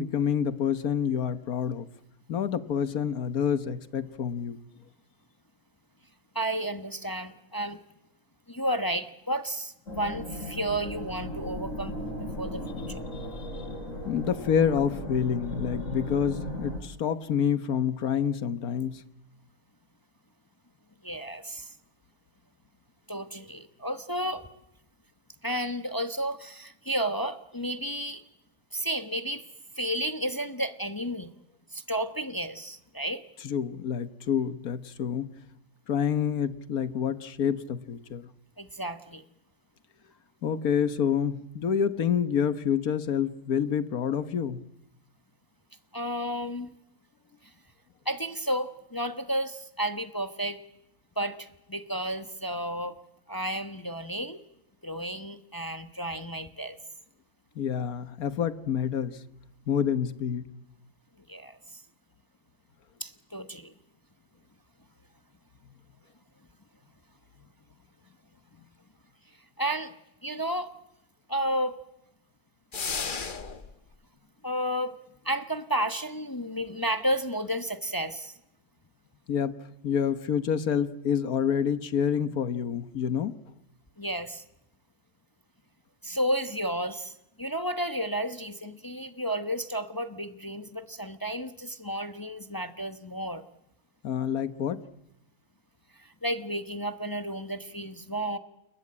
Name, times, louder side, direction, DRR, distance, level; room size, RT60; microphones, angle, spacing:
voice 1, 0.0-1.9 2.3-4.6 14.1-19.0 33.4-35.3 35.9-38.3 40.4-44.6 57.5-59.2 59.7-60.5 79.3-79.6 79.8-83.3 94.0-94.8, left 8 dB, 80° left, 12 dB, 1.7 m, -28 dB
voice 2, 6.3-7.8 8.5-13.0 21.0-21.7 23.1-24.5 25.4-28.2 28.7-29.5 29.7-31.3 31.7-33.2 38.6-39.2 45.9-46.7 47.4-47.5 48.0-50.6 51.2-53.0 53.3-54.4 54.8-56.8 61.3-61.8 63.0-63.7 69.6-69.9 70.2-70.7 71.3-71.8 74.4-75.0 75.2-78.3 84.0-84.4 86.0-93.4 95.9-98.4, right 1 dB, 15° left, 9 dB, 1.0 m, -32 dB
sound 1, 9.9-16.8, left 1 dB, 60° left, 7.8 m, -36 dB
sound 2, 72.7-73.7, left 5 dB, 35° left, 1.2 m, -33 dB
29.5 x 21.5 x 8.7 m, 0.84 s
omnidirectional pair, 1.5 m